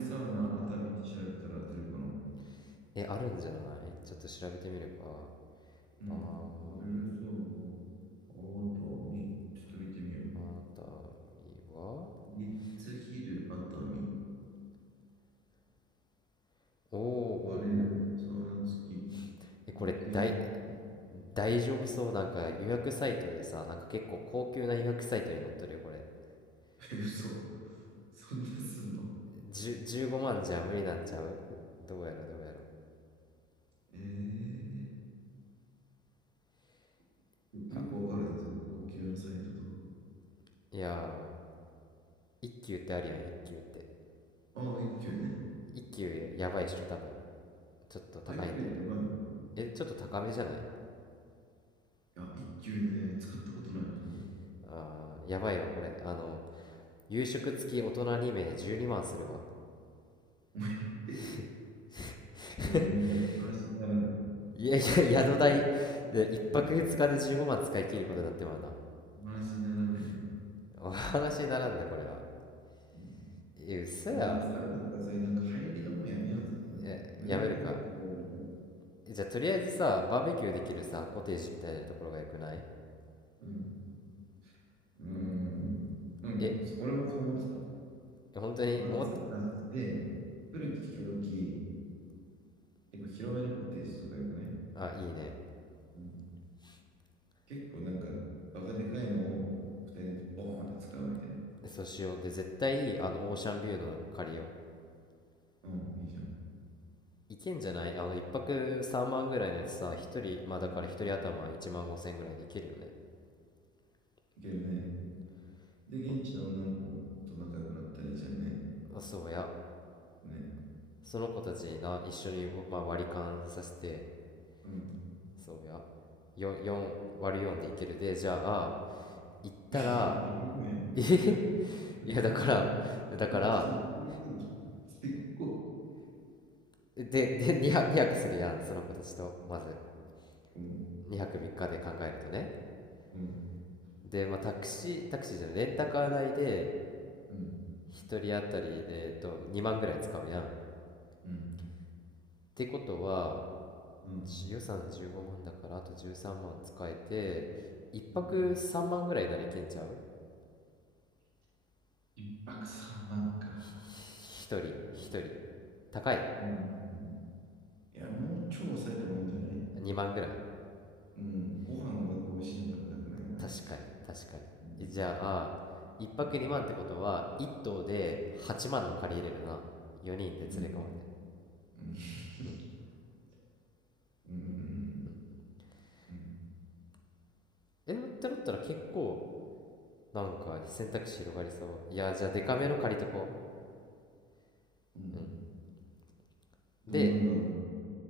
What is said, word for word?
サウナ熱海って調べたら出るかな。え、あるんじゃない？ちょっと調べてみれば。うん、ああ、ありそう。あとに、ちょっと見てみよう。あたみはリッツヒル熱海。おお。あれ、サウナ付き。え、これ大、大丈夫そう？なんか予約サイトでさ、なんか結構高級な予約サイトに載ってるよ、これ。え、嘘。そんなすんの？じゅうごまんじゃ無理なんちゃう？どうやろどうやろ。えー、よくわからんぞ、高級なサイトと。いやー、一級ってあるやん、一級って。ああ、一級ね。一級やばいっしょ、多分。ちょっと高いんだよ。え、ちょっと高めじゃない？いや、一級ね、使ったことない。ああ、やばいよ、これ。あの、夕食付き大人にめいでじゅうにまんするわ。いやいや、宿代いっぱくふつかでじゅうごまん使い切ることになってまうな。お話にならんね、これは。え、うそや。え、やめるか。じゃあとりあえずさ、バーベキューできるさ、コテージみたいなところがよくない？うん。うん。え、俺もそう思ってた。本当に思ってた。で、古き良き、結構広めのコテージとかよくない？あ、いいね。うん、結構なんか、バカでかいのをふたりでボーンって使うみたいな。そうしよう。で、絶対あのオーシャンビューの借りよう。うん、いいじゃん。いけんじゃない？あの、いっぱくさんまんぐらいのやつさ、ひとり、まあだからひとり頭いちまんごせんぐらいでいけるよね。いけるね。で、現地の女の子と仲良くなったらいいじゃんね。あ、そうや。ね。その子たちにな、一緒に、まあ、割り勘させて、うん、そうや。よん、よん割るよんでいけるで、じゃあ、行ったら、えいや、だから、だから、で、で、にはくするやん、その子たちと、まず。にはくみっかで考えるとね。うん、で、まあ、タクシー、タクシーじゃない、レンタカー代で、ひとり当たりで、えっと、にまんぐらい使うやん。うん、ってことは、うん、予算じゅうごまんだからあとじゅうさんまん使えていっぱくさんまんぐらいならいけんちゃう？いっぱくさんまんか。ひとりひとり高い、うん、いやもう超抑えてもいいんじゃない？にまんぐらい。うん、ご飯が美味しいんだからね。確かに確かに。じゃあいっぱくにまんってことはいっ棟ではちまんの借り入れるな。よにんで連れ込んで、うんうん、え、ってなったら結構なんか選択肢広がりそう。いや、じゃあデカめの借りとこう、うん、で、うん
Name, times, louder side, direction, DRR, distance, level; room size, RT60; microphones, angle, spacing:
voice 1, 0.0-2.2 6.0-7.7 8.3-9.3 9.5-10.3 12.3-14.1 17.5-19.1 19.7-20.4 21.0-21.1 26.8-27.8 28.1-29.1 33.9-34.9 37.5-39.7 44.5-45.4 48.2-49.3 52.2-54.3 60.5-61.4 62.6-64.2 66.5-66.7 69.1-70.3 72.9-73.3 74.0-76.9 77.2-78.5 83.4-83.8 84.4-84.5 85.0-87.6 88.7-89.0 89.3-90.1 90.5-91.6 92.9-94.5 95.9-96.2 97.5-98.2 98.5-99.6 99.9-101.4 103.8-103.9 105.6-106.3 110.6-110.7 114.4-114.9 115.9-118.6 120.2-120.5 124.6-125.0 126.9-127.0 129.1-129.2 129.7-130.9 132.0-132.6 133.3-134.5 134.9-135.6 139.3-139.5 140.5-140.8 143.1-143.4 147.3-147.6 151.2-151.5 154.0-154.4 158.1-158.3 162.2-163.9 164.7-164.8 166.4-167.2 167.9-169.6 171.1-173.7 174.6-175.0 176.1-176.3 178.8-178.9 180.4-180.7 181.7-182.6 184.2-185.1 186.1-186.3 194.9-195.3 196.8-197.5, right 1 dB, 80° right, -3 dB, 1.6 m, -38 dB
voice 2, 3.0-5.3 6.1-6.9 10.4-11.0 11.4-12.1 16.9-17.9 19.1-20.3 21.1-26.0 29.4-31.4 31.7-32.6 40.7-41.3 42.6-43.8 45.9-47.2 47.9-48.6 49.6-50.6 54.6-56.8 57.1-59.4 61.2-61.4 61.9-63.3 64.6-68.8 70.8-72.2 73.6-74.4 76.8-77.8 79.1-82.6 86.4-86.5 88.3-89.1 94.8-95.3 96.6-96.8 101.6-104.5 107.4-112.9 118.9-119.5 121.1-124.0 125.5-125.8 126.4-129.2 129.7-130.2 131.0-131.4 131.6-133.7 137.0-139.8 141.1-142.5 144.0-146.7 147.9-150.5 152.6-153.4 154.3-160.0 163.6-165.3 165.9-166.3 169.8-170.3 173.4-174.4 174.8-175.5 176.0-179.6 180.0-180.9 182.4-182.6 185.1-185.2 186.0-186.1 187.9-189.2 190.1-193.3 195.1-195.3 196.9-197.1, left 3 dB, 15° left, 4 dB, 0.4 m, -35 dB
7.3 x 6.9 x 3.2 m, 2.3 s
figure-of-eight pair, 70°, 35 cm